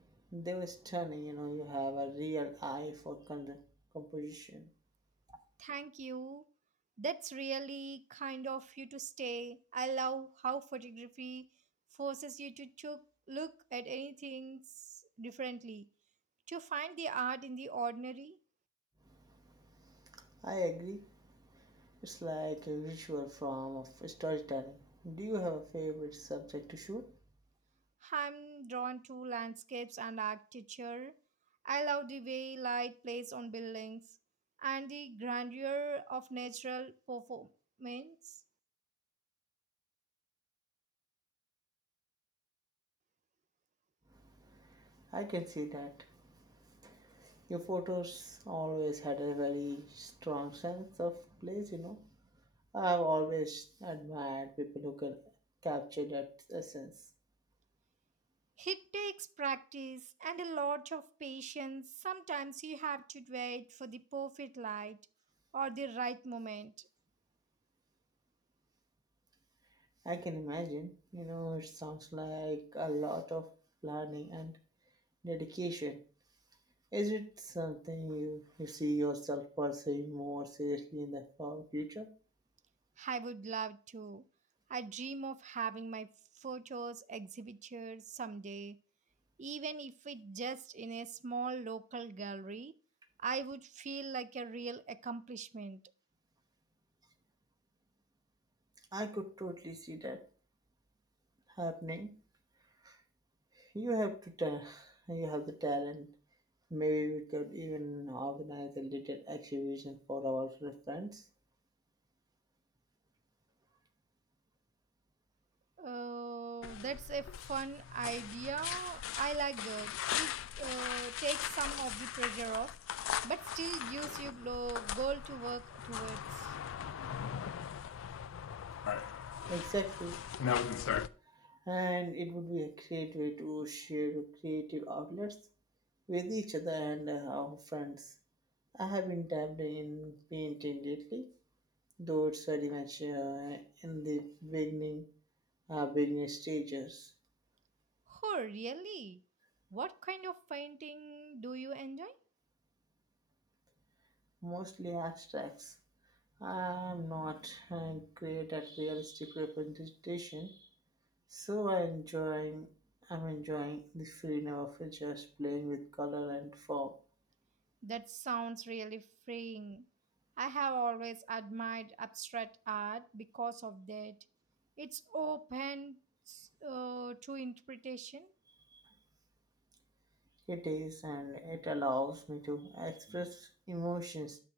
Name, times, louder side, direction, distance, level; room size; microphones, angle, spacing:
voice 1, 0.3-3.6 3.9-4.7 19.8-21.0 21.5-27.1 44.4-45.9 46.8-52.0 52.7-55.2 55.6-56.9 70.0-73.4 73.8-74.5 75.2-76.0 76.9-82.1 98.9-100.2 101.6-102.1 102.8-103.0 103.6-106.1 106.7-111.2 129.5-130.1 131.4-135.3 136.1-138.1 138.7-141.2 142.0-145.0 145.7-147.1 154.4-155.7 156.4-160.7 161.3-162.7 163.1-166.9 178.7-178.8 180.5-184.4, equal, 20° right, 0.9 m, -38 dB
voice 2, 5.6-6.4 7.0-11.4 12.0-13.0 13.3-14.6 15.2-15.8 16.5-18.4 28.0-31.1 31.6-34.0 34.6-37.5 37.8-38.2 58.6-65.0 65.5-66.7 83.0-84.2 84.7-86.1 86.4-88.8 89.4-92.7 93.2-95.8 115.8-122.7 123.2-125.6 125.9-126.5 148.1-149.2 149.7-152.1 167.8-169.0 169.3-169.8 170.4-174.1 174.8-176.0 176.3-178.3, right 5 dB, 35° right, 0.4 m, -40 dB
sound 1, 116.6-131.1, left 9 dB, 65° left, 0.3 m, -39 dB
9.2 x 6.1 x 3.4 m
head